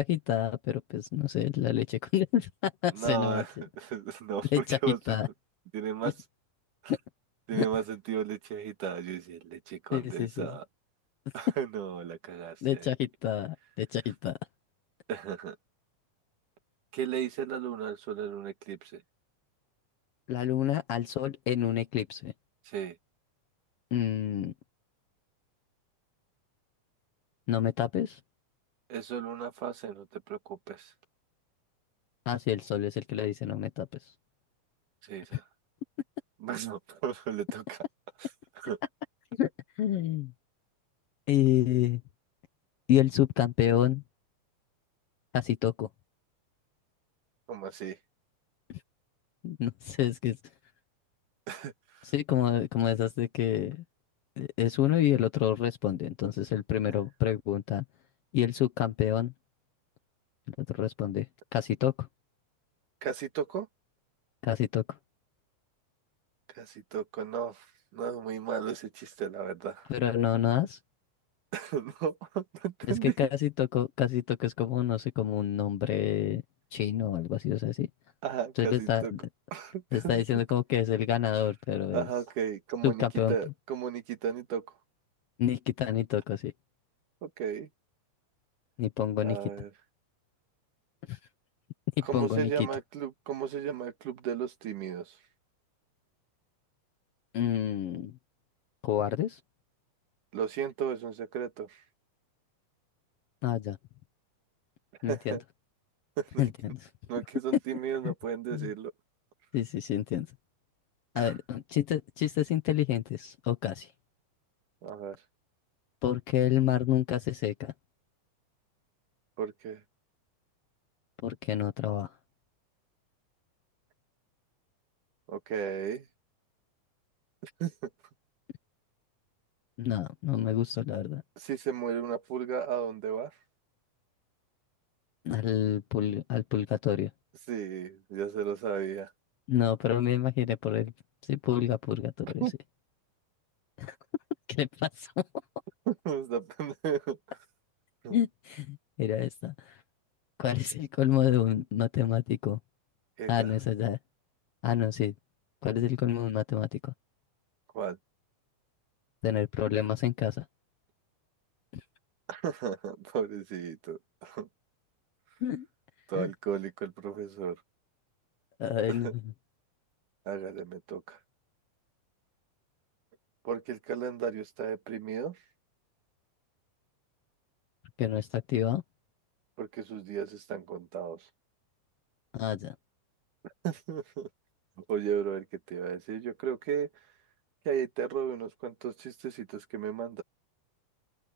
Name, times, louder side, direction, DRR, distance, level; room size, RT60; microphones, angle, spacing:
voice 1, 0.0-3.4 4.5-5.3 6.9-7.0 7.5-7.7 9.9-10.5 12.6-14.3 20.3-22.3 23.9-24.5 27.5-28.2 32.3-33.9 35.3-35.4 39.4-39.5 39.8-40.3 41.3-42.0 42.9-44.0 45.3-45.9 49.4-50.4 52.1-53.8 54.4-57.8 58.3-59.3 60.7-61.3 61.5-62.1 64.4-64.8 69.9-70.8 72.9-76.4 76.7-77.9 78.6-79.2 79.9-82.1 82.8-83.3 85.4-86.5 88.8-89.4 91.1-91.2 92.1-92.7 97.3-98.1 98.8-99.4 103.4-103.8 105.0-105.4 106.4-106.8 108.0-108.1 108.5-108.7 109.5-110.3 111.1-113.9 116.0-117.7 121.2-122.1 129.8-131.2 135.2-137.1 139.5-140.9 141.2-142.4 143.8-143.9 144.5-145.2 148.1-149.8 150.4-152.6 153.3-154.0 154.6-155.1 155.6-156.9 159.2-160.4 165.4-165.7 166.2-166.3 168.6-169.1 178.0-178.8 182.3-182.7, left 11 dB, 70° left, 1.5 m, -28 dB
voice 2, 2.9-5.2 5.7-6.1 6.8-6.9 7.5-10.7 11.3-12.9 15.1-15.6 16.9-19.0 22.7-23.0 28.9-30.9 35.0-35.4 36.4-37.8 38.2-38.3 38.6-38.8 47.5-48.0 51.5-52.1 63.0-63.7 66.6-67.7 67.9-69.9 71.5-73.2 78.2-79.1 79.5-80.2 81.9-84.7 87.2-87.7 89.2-89.7 92.0-95.2 100.3-101.8 105.1-105.4 106.2-106.4 107.1-108.9 111.2-111.3 114.8-115.2 119.4-119.8 125.3-126.1 127.4-127.7 131.4-133.3 137.5-139.1 142.2-142.5 145.9-147.4 148.0-148.2 153.2-153.5 157.8-158.0 162.3-164.5 166.1-167.6 168.9-169.1 170.3-171.2 173.5-175.4 179.6-181.3 183.4-184.3 184.9-186.9 187.7-190.2, right 8 dB, 85° right, 3.4 m, -34 dB
open air
omnidirectional pair, 3.5 m